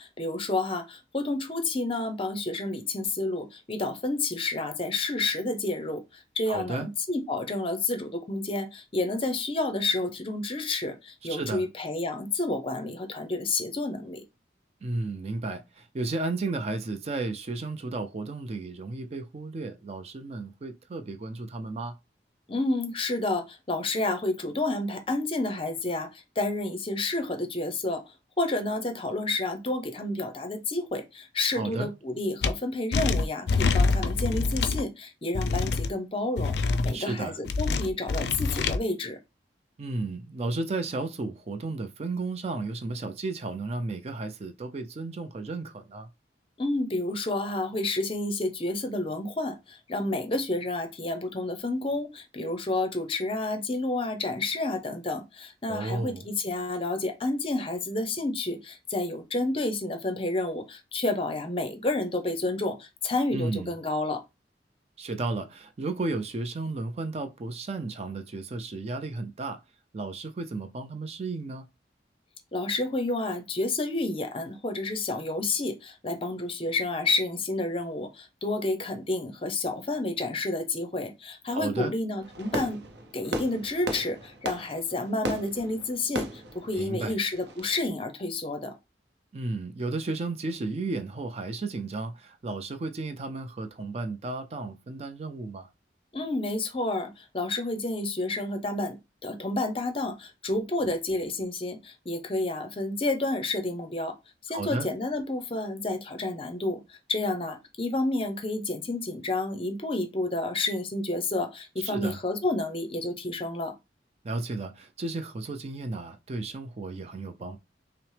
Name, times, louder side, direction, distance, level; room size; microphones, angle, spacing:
voice 1, 0.0-14.2 22.5-39.2 46.6-64.2 72.5-82.8 83.1-88.7 96.1-99.0 99.2-104.2 104.4-113.7, left 2 dB, 30° left, 0.6 m, -30 dB
voice 2, 6.5-6.9 11.3-11.6 14.8-22.0 31.5-31.9 36.9-37.4 39.8-46.1 55.7-56.3 63.3-63.7 65.0-69.6 69.9-71.6 81.5-81.9 86.8-87.2 89.3-95.7 104.5-104.9 111.8-112.2 114.2-117.6, right 3 dB, 35° right, 0.4 m, -33 dB
sound 1, 32.4-32.5 32.9-34.8 35.3-35.9 36.4-36.9 37.5-38.8, left 4 dB, 65° left, 0.4 m, -25 dB
Fireworks, 82.2-87.8, right 1 dB, 70° right, 0.7 m, -36 dB
5.7 x 2.0 x 3.2 m
head